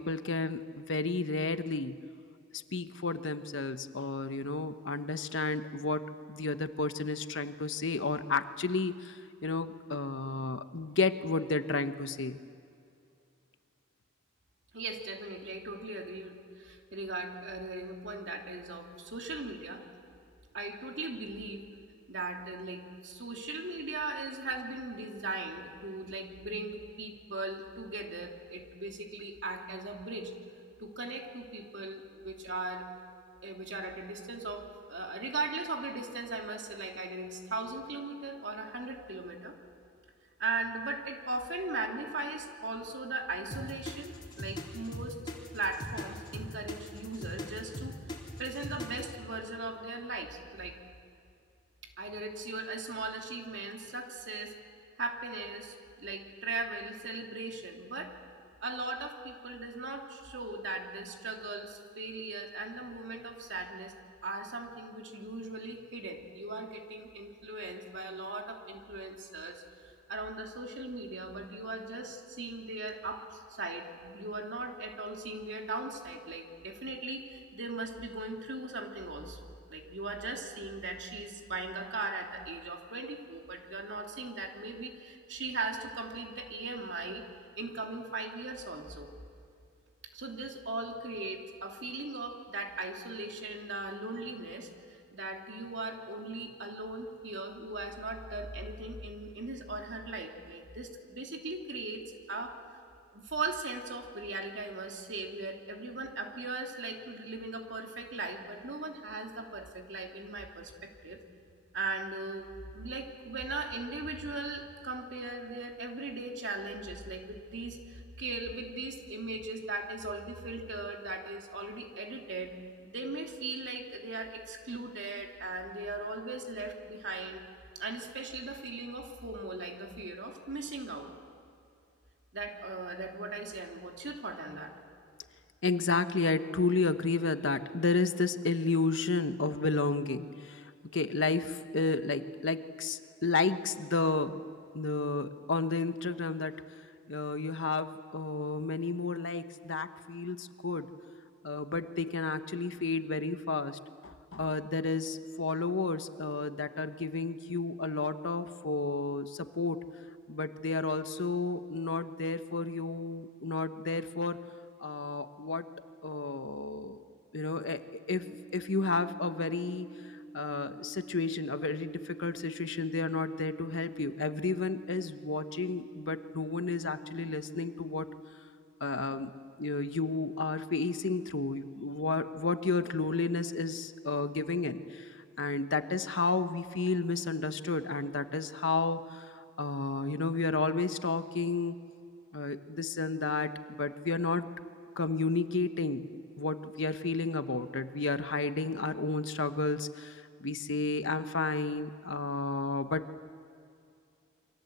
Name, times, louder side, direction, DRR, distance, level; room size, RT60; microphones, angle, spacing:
voice 1, 0.0-1.9 2.7-6.0 6.3-9.1 9.4-12.4 135.6-140.6 140.9-144.4 144.7-146.5 147.1-150.9 151.4-159.8 160.3-164.4 164.8-165.6 166.0-167.0 167.3-167.8 168.1-169.9 170.3-178.1 178.8-179.3 179.6-185.1 185.4-189.3 189.6-191.8 192.3-193.5 193.8-194.5 195.0-196.1 196.4-203.0, left 3 dB, 85° left, 10 dB, 1.1 m, -32 dB
voice 2, 14.7-19.8 20.5-21.6 22.1-30.3 30.8-32.9 33.4-39.5 40.4-45.2 45.5-47.9 48.4-50.8 52.0-54.5 55.0-58.1 58.6-63.9 64.2-69.6 70.1-87.2 87.6-89.1 90.1-102.6 103.1-111.2 111.7-122.5 122.8-127.4 127.7-131.1 132.3-134.7, right 2 dB, 70° right, 2 dB, 3.0 m, -39 dB
sound 1, 43.5-49.1, left 1 dB, 25° left, 3.7 m, -40 dB
sound 2, 168.1-178.1, right 1 dB, 50° right, 3.3 m, -50 dB
29.0 x 24.5 x 8.0 m, 2.4 s
head